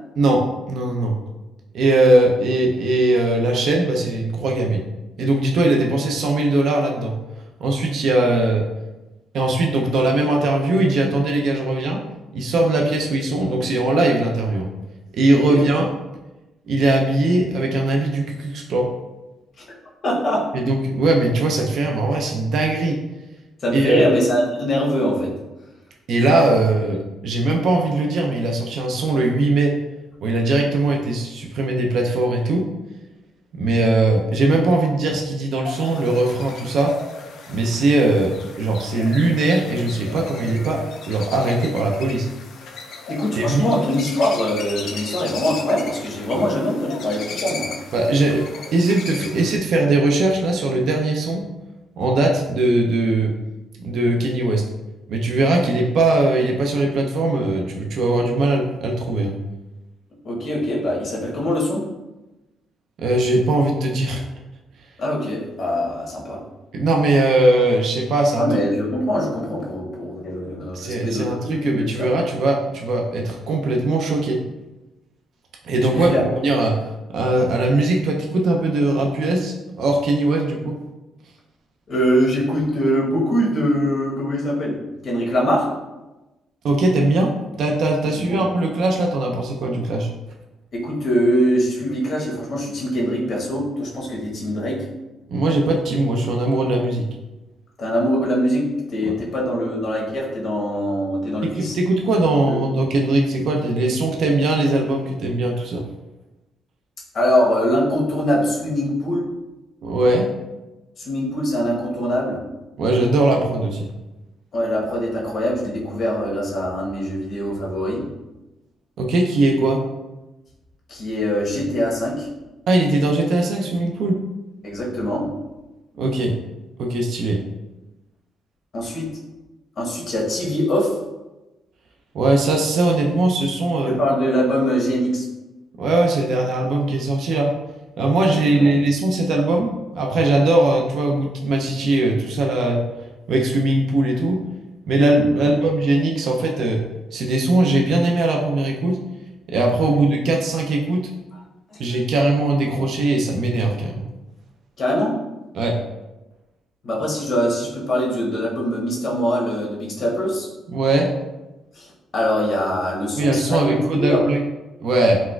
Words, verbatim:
Non, non, non, non et heu et et heu, la chaîne, bah, c'est une croix gammée et donc dis-toi, il a dépensé cent mille dollars là-dedans. Ensuite, il y a et ensuite, donc dans la même interview, il dit: «Attendez les gars, je reviens». Il sort de la pièce où ils sont, donc c'est en live l'interview, hein et il revient, il est habillé avec un habit du Ku Klux Klan et donc ouais, mais tu vois, ça te fait rire, mais en vrai, c'est une dinguerie Ça me et fait rire, mais heu c'est un rire nerveux, en fait. et là, heu, j'ai même pas envie de le dire, mais il a sorti un son le huit mai où il a directement été supprimé des plateformes et tout, mais heu, j'ai même pas envie de dire ce qu'il dit dans le son, le refrain, tout ça, mais c'est, heu, genre, c'est lunaire et je sais pas comment il est pas, genre, arrêté par la police. Écoute, Et franchement, ton histoire, heu, ton histoire est vraiment incroyable parce que j'ai vraiment jamais entendu parler de ça, moi. Bah, j'ai essaie de te f essaie de faire des recherches là sur le dernier son en date de de de Kanye West. Mais tu verras qu'il est pas, heu, il est pas sur les plateformes, heu, tu tu vas avoir du mal à le à le trouver, hein. OK, OK, bah, il s'appelle comment le son? Heu, j'ai pas envie de te dire. Ah OK, bah, sympa. Non mais heu, je sais pas, c'est un Ah truc mais je comprends, je comprends pour pour le le c'est respect c'est un de truc, heu, beh, tu verras, tu vas tu vas être complètement choqué et donc ouais, pour J'espère. revenir à à à la musique, toi, tu écoutes un peu de rap U S, hors Kanye West, du coup? Heu, j'écoute, heu, beaucoup de comment il s'appelle? Kendrick Lamar. OK, tu aimes bien? Tu as tu as tu as suivi un peu le clash là, tu en as pensé quoi du clash? Écoute, heu, j'ai suivi le clash et franchement, je suis team Kendrick perso. Toi, je pense que tu es team Drake. Moi, j'ai pas de team, moi je suis un amoureux de la musique. Tu es un amoureux de la musique, tu es Ouais. tu es pas dans le dans la guerre, tu es dans tu es dans le T'écoutes vice. t'écoutes quoi dans dans Kendrick? C'est quoi les les sons que tu aimes bien, les albums que tu aimes bien, tout ça? Alors, heu, l'incontournable Swimming Pool. Ouais. Swimming Pool, c'est un incontournable. Ouais, j'adore la prod aussi. Ouais, la prod est incroyable, je l'ai découvert, heu, grâce à un de mes jeux vidéo favoris. OK, qui est quoi? Qui est, heu, G T A V. Ah, il était dans G T A V, Swimming Pool? Exactement. OK, OK, stylé. Ensuite ensuite, il y a T V Off. Ouais, ça ça honnêtement, ce son, Je te heu parle de l'album, heu, G N X. Ouais, ouais, c'est le dernier album qui est sorti là. Bah, moi, j'ai les les sons de cet album. Après, j'adore, heu, tu vois, Good Kid, Mad City, heu, tout ça là, avec Swimming Pool et tout. Mais l'al l'album G N X, en fait, heu, c'est des sons que j'ai bien aimés à la première écoute et après, au bout de quatre cinq écoutes, j'ai carrément décroché et ça m'énerve carrément. Carrément? Ouais. Bah, après, si je dois si je peux te parler de de l'album Mister Moral, heu, de Big Steppers. Ouais. Alors, il y a le Oui, il y son a le son avec Psycho Killer. Kodak Black. Ouais.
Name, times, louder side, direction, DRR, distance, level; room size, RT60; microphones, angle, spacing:
voice 1, 0.7-1.1 1.7-4.8 5.2-7.1 7.6-8.6 9.3-12.0 12.3-14.7 15.1-15.9 16.7-18.9 20.5-23.0 23.7-24.0 26.1-29.8 30.2-32.6 33.5-36.9 37.5-42.3 43.3-43.6 47.9-48.4 48.7-51.4 52.0-53.3 53.8-54.6 55.1-59.3 63.0-64.2 66.7-68.5 70.7-74.4 75.6-76.8 77.1-80.8 86.6-87.3 87.6-90.1 95.3-97.1 99.1-99.2 101.6-105.8 109.8-110.3 112.8-113.9 119.0-119.8 122.7-124.2 126.0-126.3 126.8-127.4 132.1-134.0 135.8-137.5 138.0-142.8 143.3-144.4 144.9-146.8 147.1-149.0 149.5-151.1 151.8-154.0 155.5-155.8 160.7-161.1 163.2-164.4 164.8-165.2, right 2 dB, 70° right, 1 dB, 0.4 m, -20 dB
voice 2, 20.0-20.4 23.6-25.3 26.6-26.7 43.1-47.7 60.2-61.8 65.0-66.4 68.4-72.1 75.9-76.2 81.9-84.8 85.0-85.7 88.2-88.4 90.7-94.9 97.8-101.8 102.5-102.6 107.1-109.3 111.0-112.4 114.5-118.0 120.9-122.3 124.6-125.3 128.7-129.1 129.8-130.9 133.9-135.2 138.5-138.7 145.4-145.5 151.7-152.0 154.8-155.1 156.8-160.5 161.8-161.9 162.1-164.2, equal, 55° left, -3 dB, 0.9 m, -22 dB
sound 1, 35.6-49.6, left 5 dB, 75° left, 0.3 m, -36 dB
4.0 x 2.3 x 2.2 m, 1.0 s
cardioid pair, 90°, 0 cm